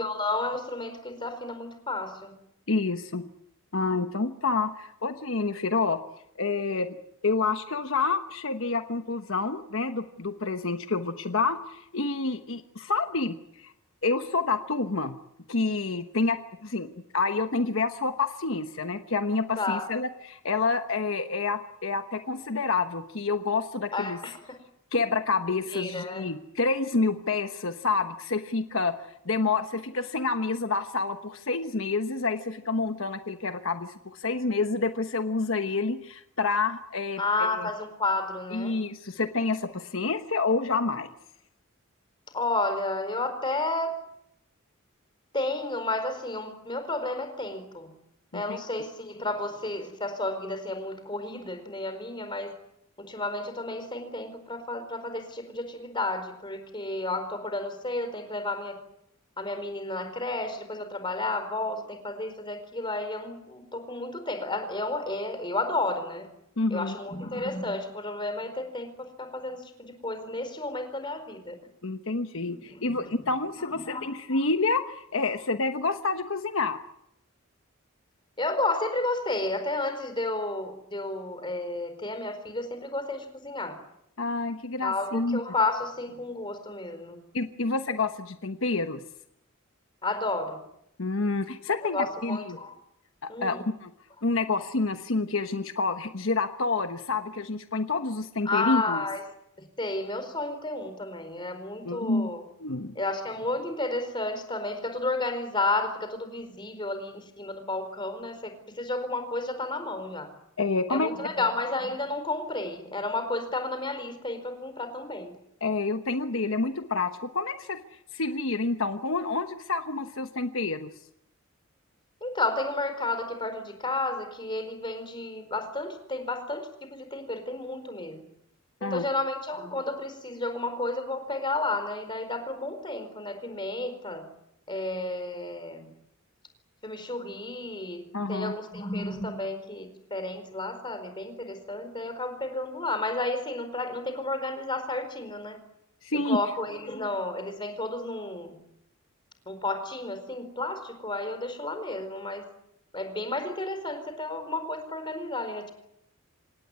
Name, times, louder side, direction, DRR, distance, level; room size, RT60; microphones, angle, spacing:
voice 1, 0.0-2.3 19.6-19.9 23.9-24.4 25.7-26.2 37.2-38.7 42.3-44.0 45.3-47.9 48.3-52.5 53.0-58.8 59.4-66.3 66.7-68.9 69.2-71.6 72.4-73.2 73.6-74.4 78.4-83.7 84.8-87.2 90.0-90.6 91.9-92.7 93.3-93.6 98.5-99.2 99.6-102.4 102.9-110.3 110.9-115.3 122.2-128.2 128.8-134.2 134.7-135.9 136.8-145.6 146.2-148.5 149.5-152.4 152.9-155.7, left 2 dB, 25° left, 9 dB, 4.5 m, -32 dB
voice 2, 2.7-3.2 3.7-6.0 6.4-7.0 7.2-13.7 14.0-15.2 15.5-16.9 17.1-24.2 24.9-28.9 29.2-37.7 38.5-41.1 48.3-48.6 66.6-66.9 71.8-76.8 84.2-85.4 87.3-89.0 91.0-92.6 93.2-93.9 94.2-99.0 101.8-102.3 102.6-102.9 110.6-111.1 115.6-117.8 118.1-120.9 128.8-129.0 138.1-138.5 146.0-146.4, left 3 dB, 70° left, 8 dB, 1.2 m, -28 dB
26.5 x 18.5 x 9.6 m, 0.79 s
head